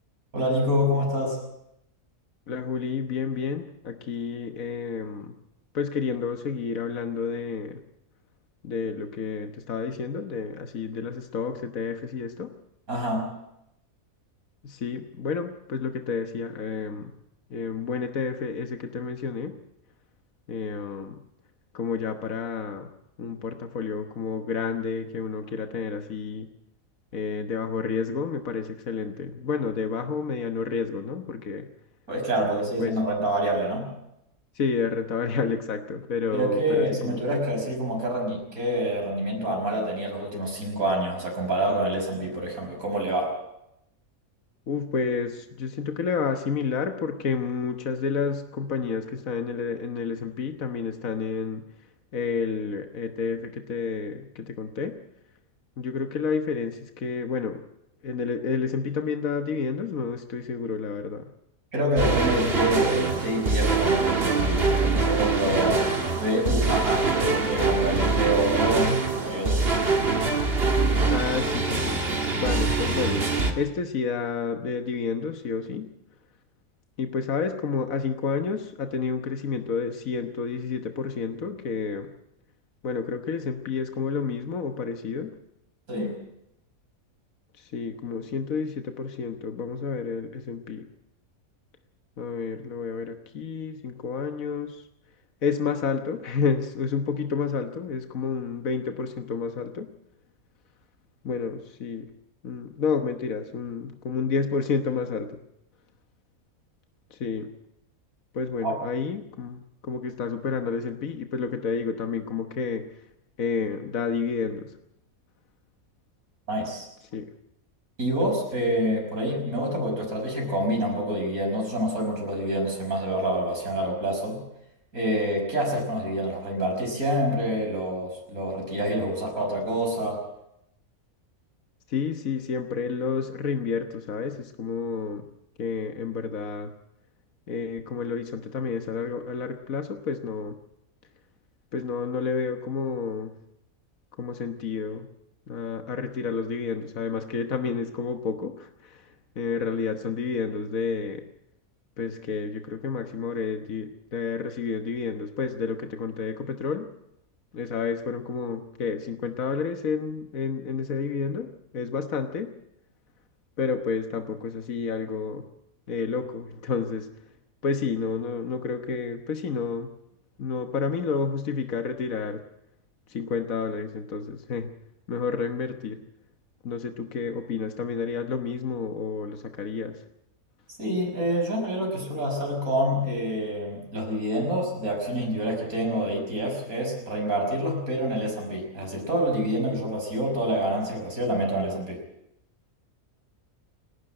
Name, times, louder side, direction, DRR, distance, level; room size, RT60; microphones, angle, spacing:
voice 1, 0.3-1.4 12.9-13.3 32.1-33.9 36.3-43.3 61.7-69.7 85.9-86.2 108.6-108.7 116.5-116.9 118.0-124.4 124.9-130.2 180.8-192.0, equal, 80° right, 1 dB, 6.1 m, -27 dB
voice 2, 2.5-5.3 5.7-7.8 8.6-12.5 14.6-17.1 17.5-19.6 20.5-21.2 21.7-22.9 23.2-26.5 27.1-31.7 32.3-32.9 34.5-37.2 44.7-51.6 52.1-55.0 55.8-57.6 58.0-61.3 71.1-72.0 72.3-73.2 73.6-75.9 77.0-82.1 82.8-85.3 87.6-90.9 92.2-94.8 95.4-99.9 101.2-102.1 102.4-105.4 107.1-107.5 108.3-112.9 113.4-114.7 117.1-117.3 131.9-135.3 135.6-136.7 137.5-140.6 141.7-143.3 144.2-145.1 145.5-149.0 149.4-151.2 152.0-156.9 157.5-162.5 163.6-165.4 165.9-167.1 167.6-169.9 170.4-172.4 173.1-174.7 175.1-176.0 176.6-180.0, left 5 dB, 75° left, 6 dB, 1.6 m, -30 dB
sound 1, 62.0-73.5, right 3 dB, 45° right, 2.4 m, -24 dB
28.0 x 12.5 x 8.8 m, 0.83 s
omnidirectional pair, 1.5 m